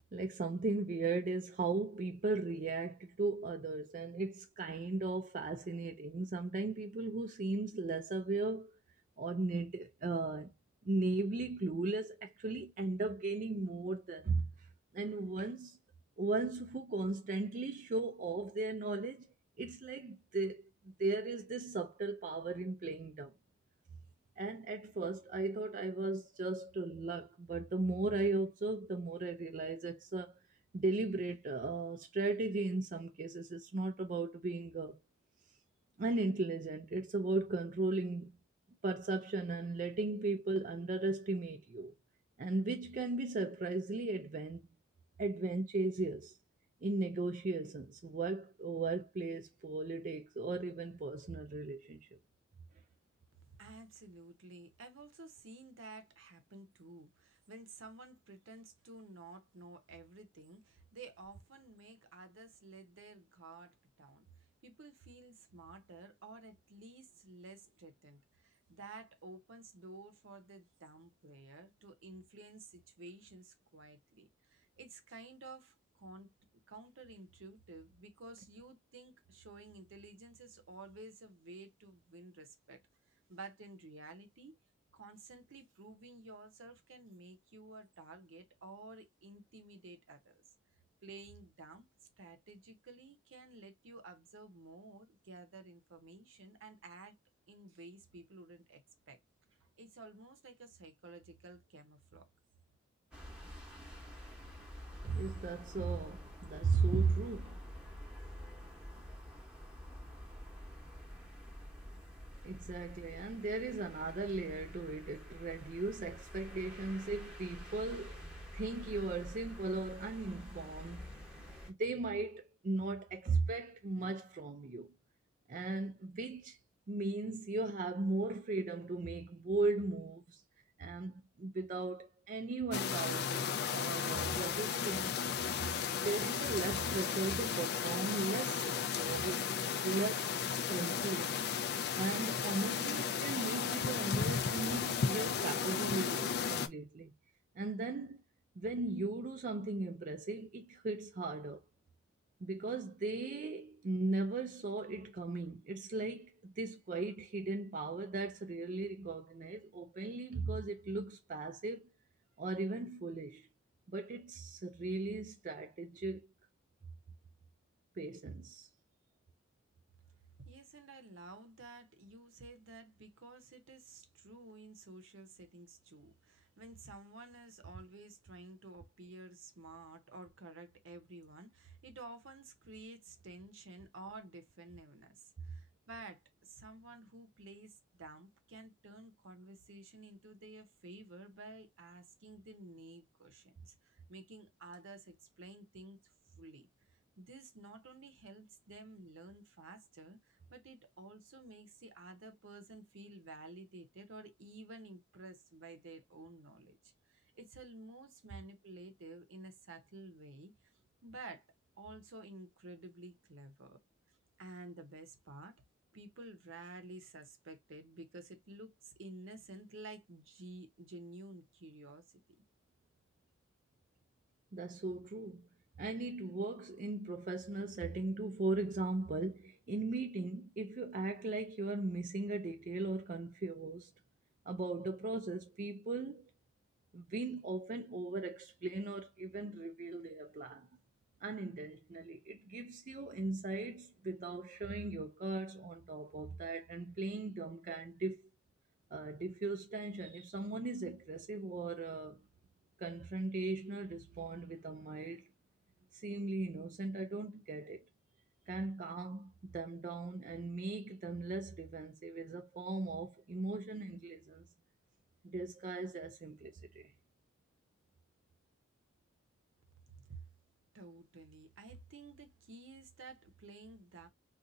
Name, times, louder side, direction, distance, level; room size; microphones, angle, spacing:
voice 1, 0.1-8.8 9.2-10.5 10.8-14.5 14.9-15.8 16.2-19.3 19.6-23.3 24.4-30.3 30.7-35.0 36.0-38.4 38.8-41.9 42.4-44.7 45.2-46.4 46.8-52.0 105.0-107.6 112.4-118.2 118.5-121.1 121.7-124.9 125.5-126.6 126.9-130.4 130.8-135.4 136.0-141.3 141.9-147.1 147.6-148.2 148.6-151.6 152.4-161.9 162.4-163.5 163.9-166.3 168.0-168.7 224.5-225.5 225.8-233.9 234.5-236.3 236.9-240.7 241.2-248.2 248.9-252.2 252.8-255.3 255.9-257.9 258.5-264.4 265.2-266.9, right 3 dB, 40° right, 0.4 m, -37 dB
voice 2, 53.5-64.2 64.6-76.3 76.7-82.8 83.3-84.5 84.9-90.4 91.0-91.8 92.2-97.1 97.5-98.8 99.1-99.2 99.8-102.2 170.4-196.0 196.4-196.7 197.2-206.8 207.1-210.5 211.0-211.5 211.8-213.8 214.4-215.6 215.9-222.0 269.9-270.2 270.7-274.1, right 2 dB, 75° right, 0.7 m, -52 dB
sound 1, 103.1-121.7, equal, 5° right, 0.9 m, -49 dB
sound 2, 132.7-146.7, left 7 dB, 50° left, 0.3 m, -35 dB
2.6 x 2.4 x 3.8 m
head